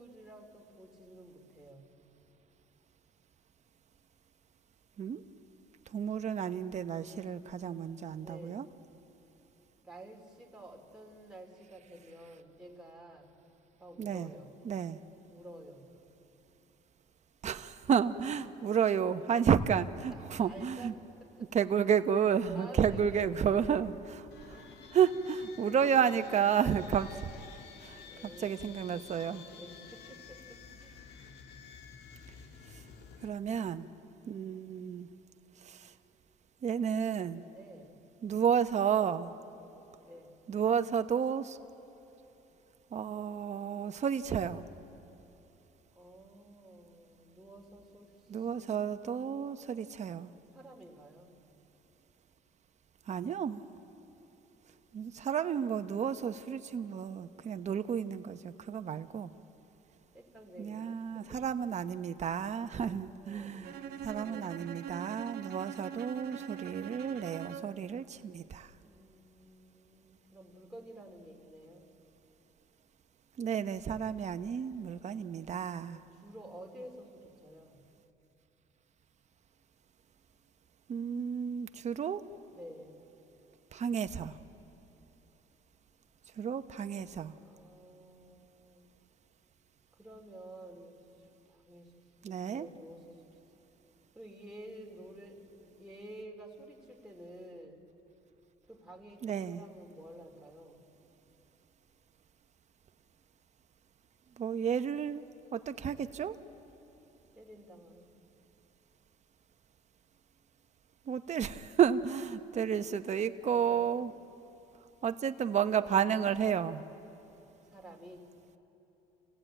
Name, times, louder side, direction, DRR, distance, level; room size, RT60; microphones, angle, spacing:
voice 1, 0.0-1.9 8.2-8.6 9.8-13.4 13.8-14.6 15.3-15.9 20.1-20.9 21.2-21.5 22.5-23.8 24.5-25.0 25.7-26.8 28.0-28.8 29.5-31.2 37.5-38.1 40.0-40.4 45.9-48.8 50.5-51.3 60.1-61.6 62.5-64.5 68.8-71.9 75.8-77.8 82.5-83.1 87.3-88.9 89.9-91.9 92.2-93.4 94.1-97.8 98.7-100.8 107.3-108.1 113.4-113.9 117.7-118.3, right 1 dB, 5° right, -2 dB, 3.2 m, -51 dB
voice 2, 5.9-8.7 14.0-14.3 14.6-15.0 17.4-20.9 21.5-24.2 24.5-24.6 24.9-27.1 27.8-28.0 28.4-29.4 33.2-33.9 34.3-35.1 35.6-35.9 36.6-37.4 38.2-39.3 40.5-41.6 42.9-44.6 48.3-50.3 53.1-53.6 54.9-59.3 60.6-68.7 73.4-76.0 80.9-82.3 83.7-84.3 86.4-87.3 92.2-92.7 99.2-99.6 104.4-105.2 105.5-106.4 111.1-114.1 115.0-116.8, right 8 dB, 45° right, 9 dB, 0.9 m, -31 dB
sound 1, 24.3-33.3, left 6 dB, 75° left, 1.8 m, -52 dB
Bowed string instrument, 63.6-67.9, right 9 dB, 65° right, 0.8 m, -43 dB
28.5 x 17.0 x 9.1 m, 3.0 s
cardioid pair, 110°, 17 cm